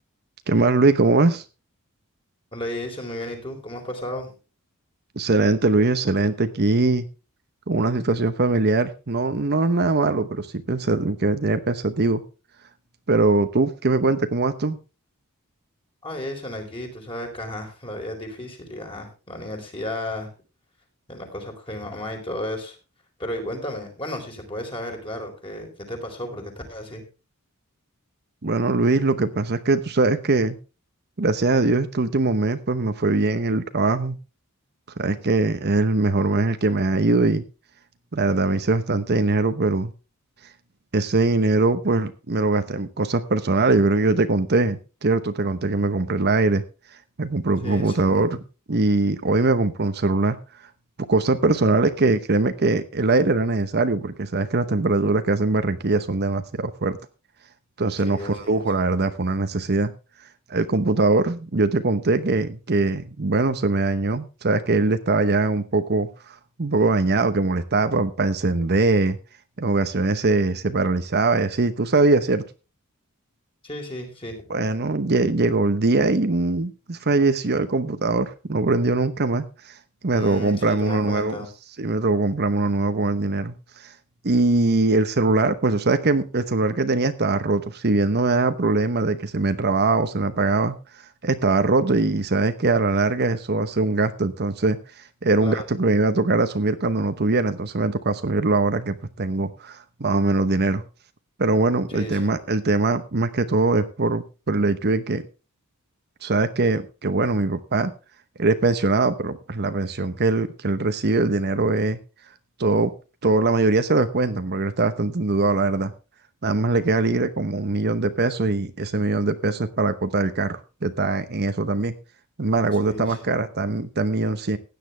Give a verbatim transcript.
¿Qué más, Luis? ¿Cómo vas? Hola Jason, muy bien, ¿y tú? ¿Cómo has pasado? Excelente, Luis, excelente. Aquí con una situación familiar. No, no es nada malo, pero sí pensa- que me tiene pensativo. Pero tú, ¿qué me cuentas? ¿Cómo vas tú? Ah, Jason, aquí tú sabes que ajá, la vida es difícil y ajá, la universidad, en las cosas con mi mamá y todo eso. Pero y cuéntame, bueno, si se puede saber, claro, ¿qué, qué te pasó? ¿Por qué estás así? Bueno, Luis, lo que pasa es que tú sabes que, gracias a Dios, este último mes, pues me fue bien el trabajo. Sabes que es el mejor mes el que me ha ido y la verdad me hice bastante dinero, pero ese dinero, pues me lo gasté en cosas personales. Yo creo que yo te conté, ¿cierto? Te conté que me compré el aire, me compré un Sí, sí. computador y hoy me compré un celular. Pues, cosas personales que créeme que el aire era necesario porque sabes que las temperaturas que hacen en Barranquilla son demasiado fuertes. Entonces no Sí, fue un así lujo, es. la verdad, fue una necesidad. El computador, yo te conté que, que, bueno, se me dañó. Sabes que él estaba ya un poco, un poco dañado, que molestaba para encender, en ocasiones se, se paralizaba y así. Tú sabías, ¿cierto? Sí, sí, sí. Bueno, lle- llegó el día y mm, falleció el computador. No prendió nunca más. Y me tocó Mm, sí, comprarme tú me uno has nuevo. comentado. Sí, me tocó comprarme uno nuevo con el dinero. Y el celular, pues tú sabes que el celular que tenía estaba roto. Si bien no me daba problemas de que se me trababa o se me apagaba, estaba roto y sabes que a la larga eso hace un gasto. Entonces era un gasto Claro. que me iba a tocar asumir cuando no tuviera. Entonces me tocó asumirlo ahora que pues tengo más o menos dinero. Pero bueno, el Sí, sí. tema, el tema más que todo es por, por el hecho de que sabes que, que bueno, mi papá, él es pensionado, pero pues la pensión que él, que él recibe, el dinero es todo, todo, la mayoría se lo descuentan, porque él está bastante endeudado, la verdad. Nada más le queda libre como un millón de pesos y ese millón de pesos es para la cuota del carro, que está en eso también. Es más, la cuota está Sí, más sí. cara, está en, está en millón cien.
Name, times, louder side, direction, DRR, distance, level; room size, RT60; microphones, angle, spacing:
voice 1, 0.5-1.4 5.2-7.1 7.7-12.2 13.1-14.8 28.4-30.6 31.2-34.2 35.0-37.5 38.1-39.9 40.9-46.6 47.2-48.4 48.7-50.4 51.0-57.0 57.8-59.9 60.5-69.2 69.6-72.4 74.5-79.8 80.0-81.4 81.8-84.0 84.2-100.8 101.4-105.2 106.2-107.9 108.4-112.0 112.6-112.9 113.2-115.9 116.4-121.9 122.4-124.6, right 3 dB, 50° right, 10 dB, 0.9 m, -22 dB
voice 2, 2.5-4.3 16.0-20.3 21.1-22.8 23.2-27.0 47.6-48.2 58.0-58.6 73.6-74.4 80.1-81.5 95.4-95.6 101.9-102.3 122.8-123.2, left 1 dB, 25° left, 3 dB, 4.1 m, -33 dB
16.0 x 9.9 x 3.3 m, 0.31 s
head